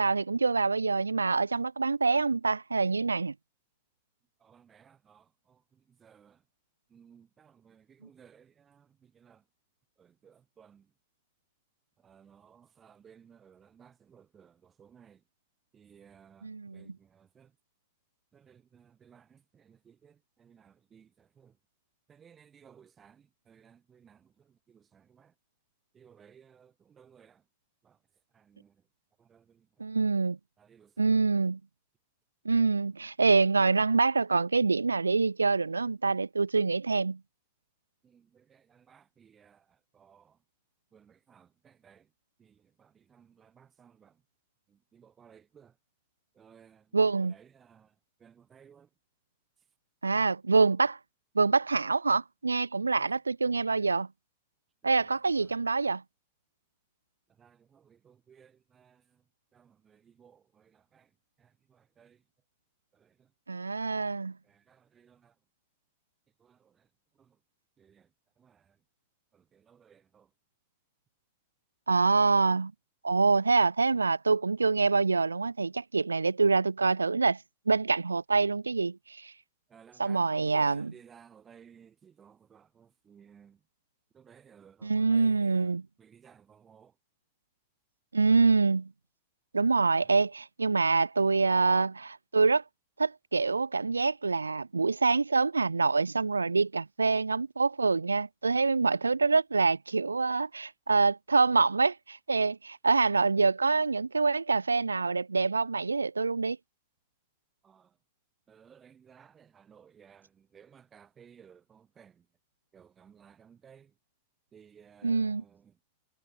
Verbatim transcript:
Vào thì cũng chưa vào bao giờ, nhưng mà ở trong đó có bán vé hông ta? Hay là như thế này nhỉ? Có bán vé ạ, nó có quy định giờ ạ. Ừm, chắc là về cái khung giờ đấy, a, hình như là ở giữa tuần, ờ, nó à, bên ở Lăng Bác sẽ mở cửa một số ngày, thì, à, Ừm. mình, à, search search trên, a, trên mạng ấy, xem là chi tiết xem như nào thì đi sẽ phù hợp. Tôi nghĩ nên đi vào buổi sáng đi, trời đang hơi nắng một chút, đi buổi sáng cho mát. Đi vào đấy, ơ, cũng đông người lắm, bạn sẽ xếp hàng, ờ, khá là đông luôn Ừm. và đi buổi sáng. Ừm. Ừm, ê, ngoài Lăng Bác ra còn cái điểm nào để đi chơi được nữa hông ta? Để tui suy nghĩ thêm. Ừm, bên cạnh Lăng Bác thì, à, có vườn Bách Thảo cạnh đấy, thì bạn đi thăm Lăng Bác xong bạn, ừm, đi bộ qua đấy cũng được. Rồi, à, ở Vườn đấy là gần Hồ Tây luôn. À, vườn Bách vườn Bách Thảo hả? Nghe cũng lạ đó, tui chưa nghe bao giờ. Đây là có À, cái gì vâng. trong đó vậy? Thật ra nó là một cái công viên, a, cho mọi người đi bộ với ngắm cảnh, ngắm cái loài cây ở đấy nữa. À. À, chắc là đây lâu năm thành phố Hà Nội đấy, cũng là một địa điểm khá là nổi tiếng lâu đời ở Hà Nội. À, ồ, thế à? Thế mà tui cũng chưa nghe bao giờ luôn á, thì chắc dịp này để tui ra tui coi thử là s bên cạnh Hồ Tây luôn chứ gì. Ờ, Lăng Xong Bác rồi, đi, à a, đi ra Hồ Tây chỉ có một đoạn thôi, thì, à, lúc đấy thì ở Hồ Hồ Tây, à, Ừm. mình đi dạo một vòng hồ. Ừm, đúng rồi. Ê, nhưng mà tui, ơ, tui rất thích, kiểu, cảm giác là buổi sáng sớm Hà Nội xong rồi đi cà phê ngắm phố phường nha. Tôi thấy mọi thứ nó rất là, kiểu, ơ, ờ, thơ mộng ấy. Thì ở Hà Nội giờ có những cái quán cà phê nào đẹp đẹp hông? Bạn giới thiệu tôi luôn đi. Ờ, tớ đánh giá thì Hà Nội, à, nếu mà cà phê ở phong cảnh, kiểu, ngắm lá ngắm cây thì, à Ừm.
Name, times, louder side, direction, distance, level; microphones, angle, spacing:
voice 1, 0.0-3.3 16.4-16.8 29.8-30.4 31.0-31.6 32.5-37.2 46.9-47.3 50.0-51.0 51.4-54.1 54.8-56.0 63.5-64.3 71.9-72.7 73.0-77.4 77.7-79.3 80.0-80.9 84.8-85.8 88.1-88.9 89.5-92.6 93.0-106.6 115.0-115.4, right 4 dB, 80° right, 0.3 m, -26 dB
voice 2, 4.4-6.5 6.9-9.5 10.0-10.9 12.0-15.3 15.7-17.6 18.3-21.6 22.1-25.4 25.9-27.5 27.8-28.0 28.3-28.9 29.2-29.9 30.6-31.4 38.0-40.4 40.9-42.1 42.4-44.2 44.7-45.8 46.3-48.9 49.6-49.7 52.8-53.2 54.8-55.6 57.3-62.3 62.9-63.3 64.4-65.4 66.4-67.4 67.8-68.8 69.3-70.3 79.7-83.7 84.1-87.0 90.0-90.2 107.6-108.0 108.5-112.3 112.7-114.0 114.5-115.8, right 7 dB, 20° right, 5.9 m, -59 dB
figure-of-eight pair, 90°, 0 cm